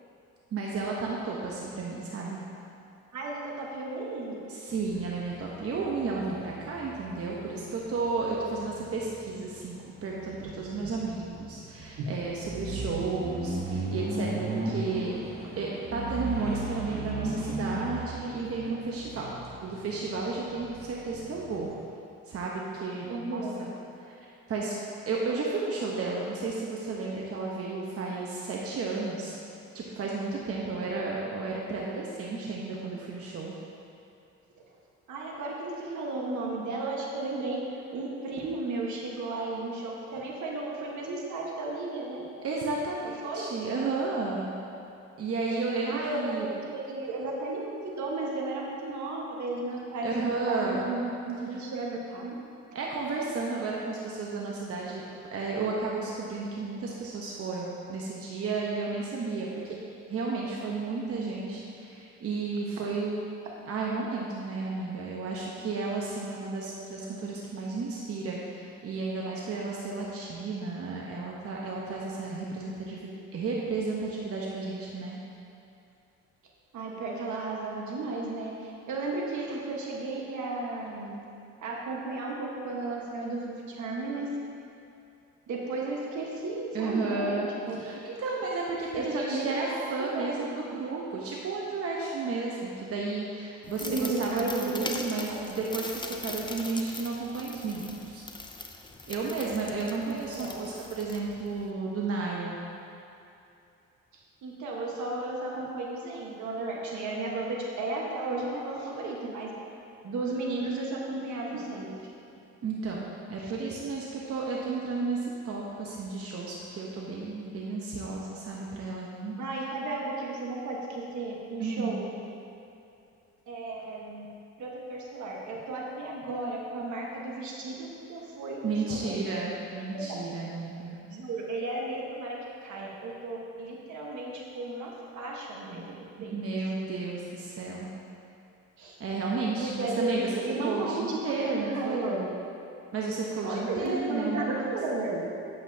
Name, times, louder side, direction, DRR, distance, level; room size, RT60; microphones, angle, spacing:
voice 1, 0.5-2.4 4.5-15.1 15.6-19.3 19.6-21.7 22.3-23.7 24.1-24.2 24.5-24.8 25.0-29.4 29.7-33.5 42.4-44.5 45.2-46.5 50.0-50.8 52.7-55.0 55.3-59.7 60.1-63.2 63.6-75.2 86.7-87.5 87.8-98.2 99.1-102.7 112.6-119.4 121.6-122.0 128.6-131.0 136.3-137.9 139.0-140.3 140.6-142.0 142.9-144.7, right 3 dB, 50° right, -3 dB, 0.9 m, -33 dB
voice 2, 3.1-4.3 12.0-12.1 23.1-23.6 34.5-34.6 35.1-42.2 43.0-43.5 45.5-45.6 45.9-52.3 76.7-81.2 81.6-84.3 85.5-87.8 88.9-89.8 90.1-90.5 93.8-95.5 100.0-100.6 104.1-109.5 110.0-112.1 113.4-113.5 119.4-122.1 123.5-124.3 124.6-129.3 129.9-130.1 131.0-136.9 138.8-139.0 139.6-141.2 141.4-142.3 143.4-145.2, right 2 dB, 70° right, -2 dB, 1.3 m, -34 dB
sound 1, 4.7-21.9, right 2 dB, 35° right, 1.3 m, -37 dB
sound 2, 93.6-101.7, left 3 dB, 15° left, 0.5 m, -41 dB
8.6 x 7.5 x 2.8 m, 2.8 s
cardioid pair, 90°, 30 cm